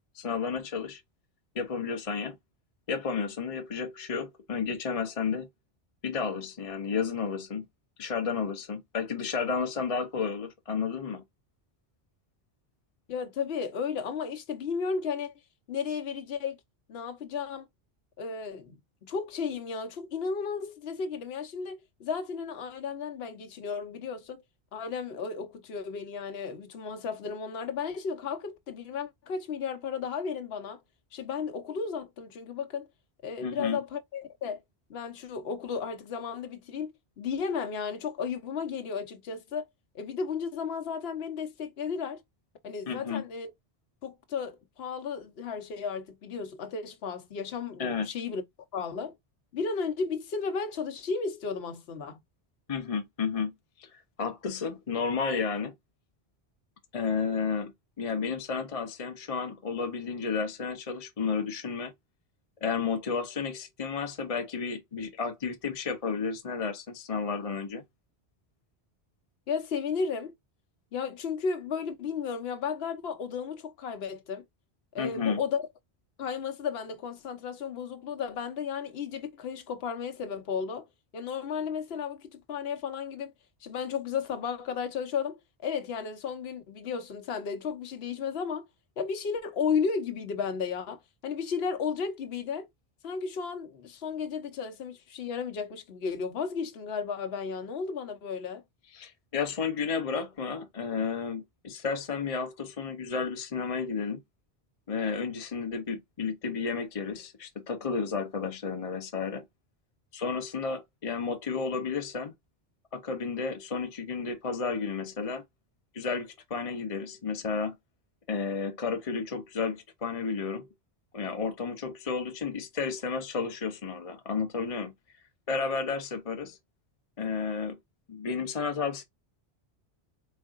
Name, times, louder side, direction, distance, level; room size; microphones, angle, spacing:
voice 1, 0.1-1.0 1.6-2.4 2.9-5.5 6.0-7.6 8.0-11.2 33.4-33.8 42.9-43.2 47.8-48.1 52.7-55.7 56.9-57.7 58.0-61.9 62.6-67.8 75.0-75.4 98.9-104.2 104.9-109.4 110.1-112.3 112.9-115.4 115.9-117.8 118.3-120.7 121.1-124.9 125.5-126.6 127.2-127.8 128.1-129.0, left 5 dB, 40° left, 0.7 m, -32 dB
voice 2, 13.1-15.3 15.7-16.6 16.9-17.7 18.2-18.8 19.1-24.4 24.7-30.8 31.1-32.9 33.2-34.6 34.9-36.9 37.2-39.6 39.9-42.2 42.6-43.5 44.0-48.4 48.7-49.1 49.5-52.2 69.5-70.3 70.9-74.4 74.9-75.6 76.2-80.9 81.1-83.3 83.6-88.7 89.0-92.7 93.0-98.6, left 6 dB, 70° left, 1.0 m, -34 dB
4.4 x 3.6 x 2.3 m
omnidirectional pair, 1.1 m